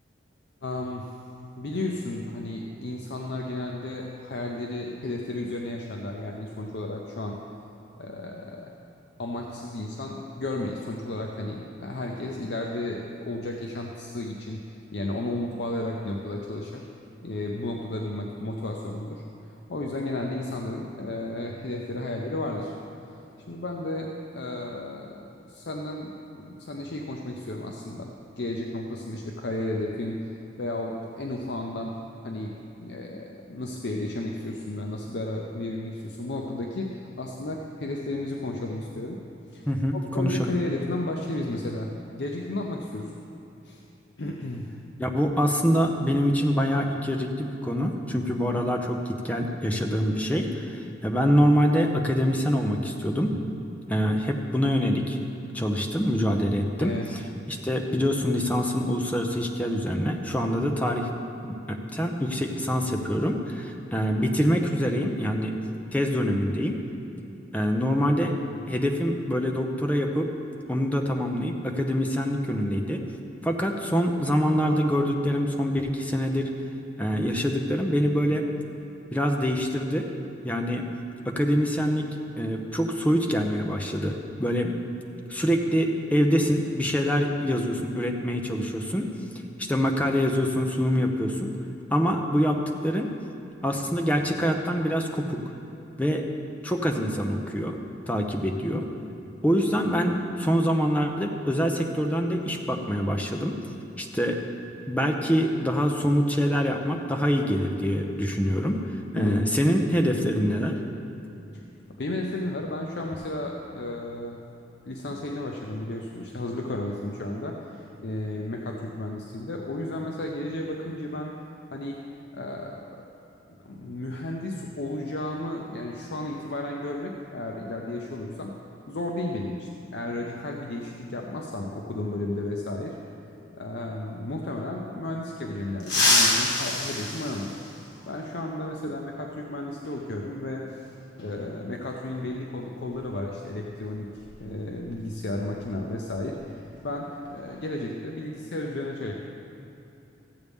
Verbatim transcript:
Am, biliyorsun hani insanlar genelde hayalleri, hedefleri üzerine yaşarlar. Yani sonuç olarak şu an eee, amaçsız insan görmeyiz. Sonuç olarak hani herkes ileride olacak yaşantısı için yani onu umut bağlayarak bir noktada çalışır. Eee, bu noktada bir mo- motivasyonudur. O yüzden genelde insanların eee, hedefleri, hayalleri vardır. Şimdi ben de eee senden seninle şey konuşmak istiyorum aslında. Gelecek noktasında işte kariyer hedefin veya en ufağından hani e, nasıl bir yaşam istiyorsun ve nasıl bir ara verilmek istiyorsun bu noktadaki aslında hedeflerimizi konuşalım istiyorum. Hı hı, O zaman bir konuşalım. kariyer hedefinden başlayabiliriz mesela. Gelecekte ne yapmak istiyorsun? Ya bu aslında benim için bayağı ikircikli bir konu. Çünkü bu aralar çok git gel yaşadığım bir şey. Ya ben normalde akademisyen olmak istiyordum. Ee, hep buna yönelik çalıştım, mücadele ettim. Evet. İşte biliyorsun lisansım uluslararası ilişkiler üzerine. Şu anda da tarihten yüksek lisans yapıyorum. Ee, bitirmek üzereyim. Yani tez dönemindeyim. Ee, normalde hedefim böyle doktora yapıp onu da tamamlayıp akademisyenlik yönündeydi. Fakat son zamanlarda gördüklerim, son bir iki senedir e, yaşadıklarım beni böyle biraz değiştirdi. Yani akademisyenlik e, çok soyut gelmeye başladı. Böyle sürekli evdesin, bir şeyler yazıyorsun, üretmeye çalışıyorsun. İşte makale yazıyorsun, sunum yapıyorsun. Ama bu yaptıkların aslında gerçek hayattan biraz kopuk ve çok az insan okuyor, takip ediyor. O yüzden ben son zamanlarda özel sektörden de iş bakmaya başladım. İşte belki daha somut şeyler yapmak daha iyi gelir diye düşünüyorum. Ee, senin hedeflerin neler? Benim hedeflerim var. Ben şu an mesela e, lisans eğitimine başladım biliyorsun. İşte hazırlık öğrencisiyim şu anda. E, mekatronik mühendisliğinde. O yüzden mesela geleceğe bakınca ben hani e, mühendis olacağımı yani şu an itibaren görmek eğer ileride yaşıyor olursam zor değil benim için. Eğer radikal bir değişiklik yapmazsam okuduğum bölümde vesaire e, muhtemelen mühendislik yapacağım ileride. Yani mühendislik hedefim var ama ben şu anda mesela mekatronik mühendisliği okuyorum ve e, mekatroniğin belli kol, kolları var işte elektronik, e, bilgisayar, makine vesaire. Ben e, gelecekte bilgisayar üzerine çalışıyorum.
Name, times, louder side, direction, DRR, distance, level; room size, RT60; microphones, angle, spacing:
voice 1, 0.6-1.1 1.6-7.4 8.0-8.7 9.2-16.9 17.2-19.2 19.7-22.7 23.5-30.3 30.6-32.0 32.2-39.2 39.5-39.7 39.9-43.1 43.6-43.8 44.2-44.7 56.8-57.1 109.2-109.8 111.5-111.6 112.0-114.4 114.9-121.3 121.7-122.0 122.3-123.0 123.5-128.6 128.9-133.0 133.5-137.6 138.1-140.9 141.2-144.1 144.4-149.1, left 1 dB, 65° left, 0 dB, 0.6 m, -33 dB
voice 2, 39.7-40.5 45.0-53.4 53.9-55.2 55.5-57.2 57.5-61.1 61.4-65.5 65.9-66.8 67.5-68.4 68.7-70.3 70.7-73.0 73.4-76.5 77.0-78.5 79.1-80.1 80.4-80.9 81.3-84.8 85.3-89.1 89.6-91.5 91.9-93.1 93.6-95.4 96.0-96.3 96.6-97.8 98.1-98.9 99.4-103.6 104.0-104.4 104.9-108.8 109.1-110.8, equal, 10° left, 2 dB, 0.7 m, -25 dB
sound 1, 135.8-138.2 139.9-140.0 141.2-141.3 142.9-143.1 143.4-143.7 144.1-146.3 146.6-146.8 147.3-147.7, left 2 dB, 80° left, 1.6 m, -27 dB
14.5 x 8.1 x 3.5 m, 2.9 s
head